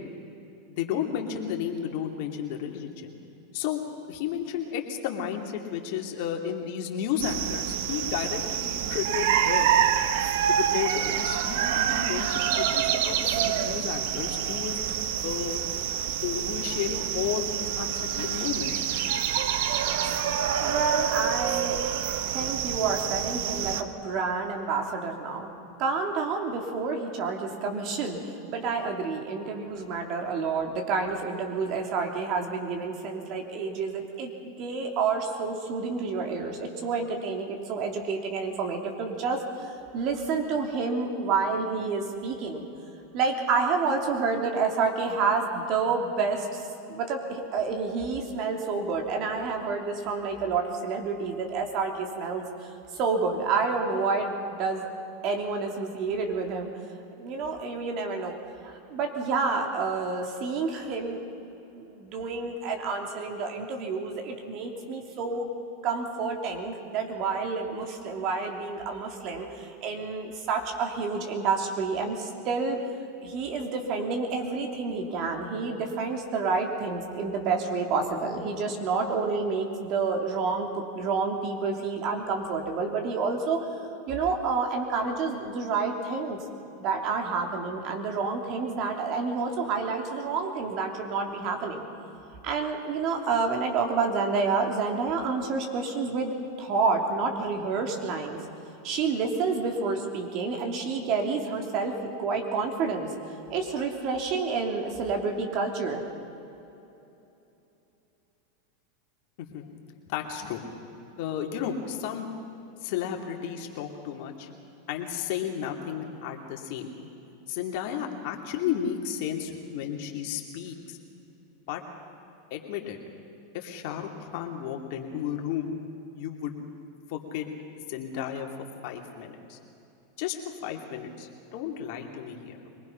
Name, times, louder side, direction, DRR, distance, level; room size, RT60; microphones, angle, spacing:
voice 1, 0.7-3.1 3.5-3.8 4.1-9.7 10.4-14.8 15.2-15.6 16.2-18.9 109.4-109.6 110.0-110.6 111.2-112.3 112.8-114.5 114.9-116.9 117.5-121.0 121.7-121.8 122.5-123.0 123.5-125.7 126.1-126.6 127.1-127.5 127.9-128.5 128.8-129.6 130.2-132.7, left 9 dB, 60° left, 2 dB, 2.7 m, -33 dB
sound 1, 7.2-23.8, right 10 dB, 70° right, 1.0 m, -27 dB
voice 2, 20.6-21.8 22.3-25.5 25.8-42.6 43.1-54.9 55.2-56.7 57.2-58.4 58.6-61.2 61.7-65.5 65.8-72.8 73.2-83.7 84.1-86.4 86.8-91.8 92.4-98.4 98.8-103.1 103.5-106.0, right 4 dB, 50° right, 2 dB, 3.1 m, -29 dB
24.5 x 20.0 x 5.8 m, 2.9 s
supercardioid pair, 120°, 0 cm